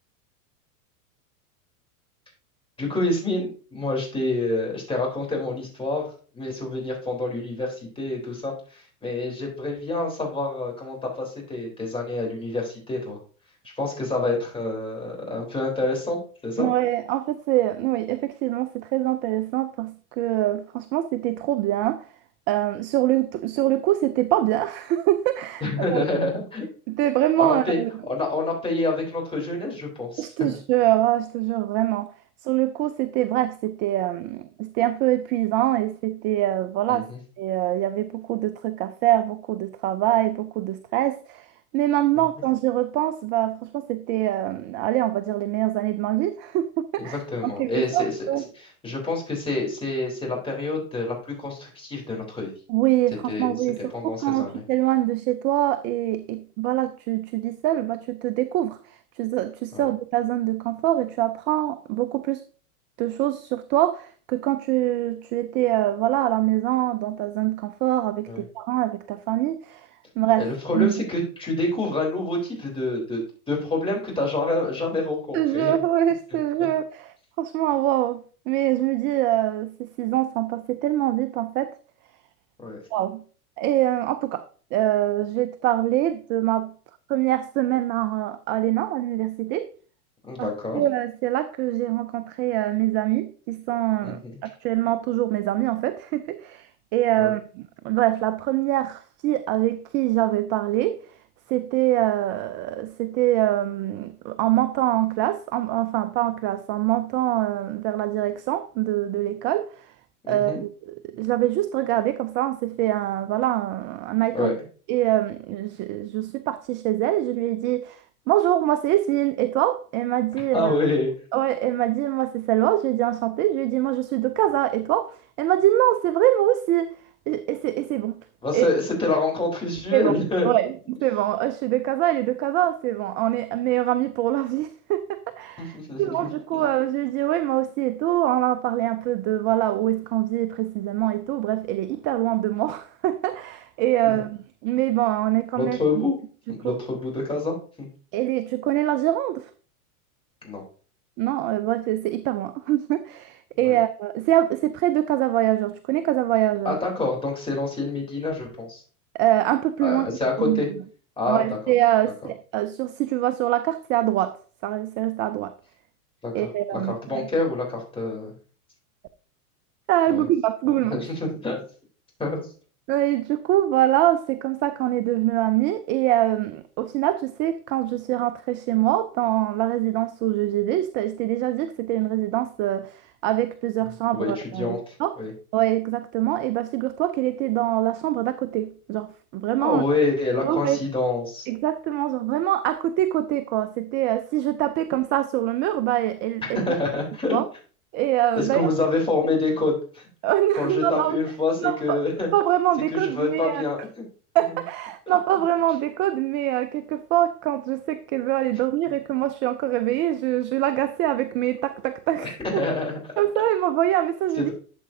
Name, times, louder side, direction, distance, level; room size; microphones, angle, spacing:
voice 1, 2.8-6.1 6.3-13.2 13.8-16.7 25.6-26.6 27.4-27.8 28.1-30.2 36.9-37.2 42.2-42.3 47.0-48.1 48.8-52.5 53.3-53.5 53.9-54.6 59.7-59.9 68.3-68.4 70.4-75.8 76.6-76.7 82.6-82.8 90.3-90.8 94.0-94.4 97.2-97.3 110.3-110.6 114.3-114.5 120.5-121.1 128.4-130.5 135.6-136.6 144.0-144.2 145.6-146.2 146.5-147.9 150.4-150.6 153.6-153.8 156.6-158.8 159.8-160.7 161.2-161.4 166.2-168.3 170.1-170.2 170.7-171.6 172.2-172.5 184.1-185.3 189.6-191.5 196.4-197.4 198.4-200.0 200.6-202.3 202.9-204.0 204.5-204.6 212.2-213.0 214.4-214.5, left 2 dB, 10° left, 3.7 m, -27 dB
voice 2, 16.6-22.0 22.5-25.6 25.9-26.0 26.9-27.9 30.2-32.1 32.4-37.1 37.4-48.4 52.7-62.4 63.0-69.9 70.2-71.0 75.3-81.7 82.9-83.2 83.6-84.4 84.7-86.7 87.1-89.7 90.4-101.0 101.5-109.9 110.3-114.5 114.9-120.8 121.3-127.0 127.3-128.2 128.5-128.7 129.9-130.1 130.4-146.1 146.5-146.8 148.1-149.5 151.2-156.8 159.1-160.6 161.3-164.4 164.6-165.5 166.3-167.3 169.9-171.0 172.9-185.2 185.5-189.8 190.4-190.8 191.5-196.8 197.3-197.5 197.9-198.7 200.2-201.2 201.6-202.0 202.3-203.6 204.3-212.6 213.2-214.5, right 14 dB, 30° right, 0.4 m, -24 dB
12.0 x 7.3 x 2.7 m
hypercardioid pair, 115°, 44 cm